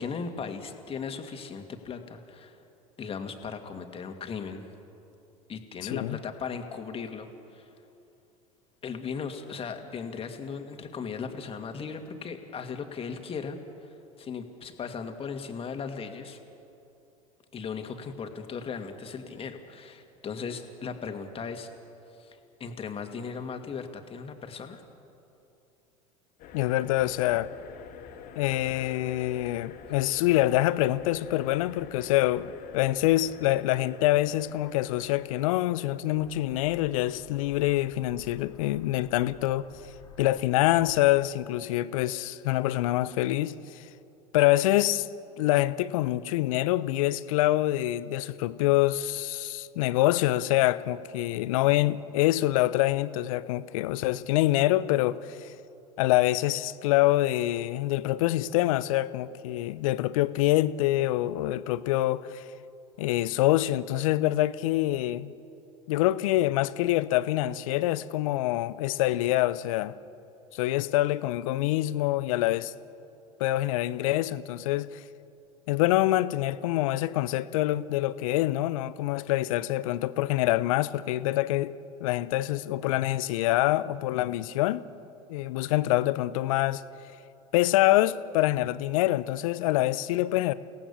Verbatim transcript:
¿Quién en el país tiene suficiente plata, digamos, para cometer un crimen y tiene la Sí, plata para encubrirlo? El vino, o sea, vendría siendo, entre comillas, la persona más libre porque hace lo que él quiera, sin im- pues, pasando por encima de las leyes, y lo único que importa entonces realmente es el dinero. Entonces, la pregunta es, ¿entre más dinero, más libertad tiene una persona? es verdad, o sea, eh, es, uy, la verdad esa pregunta es súper buena porque, o sea, a veces la, la gente a veces como que asocia que no, si uno tiene mucho dinero ya es libre financiero eh, en el ámbito de las finanzas, inclusive pues es una persona más feliz, pero a veces la gente con mucho dinero vive esclavo de, de sus propios negocios, o sea, como que no ven eso la otra gente, o sea, como que, o sea, si tiene dinero, pero a la vez es esclavo de, del propio sistema, o sea, como que del propio cliente o, o del propio eh, socio. Entonces es verdad que yo creo que más que libertad financiera es como estabilidad, o sea, soy estable conmigo mismo y a la vez puedo generar ingreso. Entonces es bueno mantener como ese concepto de lo, de lo que es, ¿no? No como esclavizarse de pronto por generar más, porque es verdad que la gente a veces o por la necesidad o por la ambición eh, buscan trabajos de pronto más pesados para generar dinero. Entonces a la vez sí le pueden generar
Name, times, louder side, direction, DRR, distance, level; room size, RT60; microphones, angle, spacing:
voice 1, 0.0-2.6 3.0-4.7 5.5-7.7 8.8-13.6 14.2-16.4 17.5-21.7 22.2-24.8, left 5 dB, 30° left, 6 dB, 2.4 m, -37 dB
voice 2, 5.8-6.2 26.5-27.5 28.4-39.7 40.2-43.8 44.3-45.1 45.4-55.5 56.0-62.4 63.0-65.3 65.9-69.9 70.5-72.7 73.4-75.0 75.7-81.7 82.0-84.9 85.3-86.8 87.5-90.5, left 15 dB, 65° left, 16 dB, 0.8 m, -25 dB
sound 1, 26.4-36.7, left 7 dB, 50° left, 2.1 m, -47 dB
sound 2, 36.1-41.1, left 6 dB, 85° left, 3.3 m, -52 dB
30.0 x 17.5 x 7.1 m, 2.8 s
hypercardioid pair, 80°, 18 cm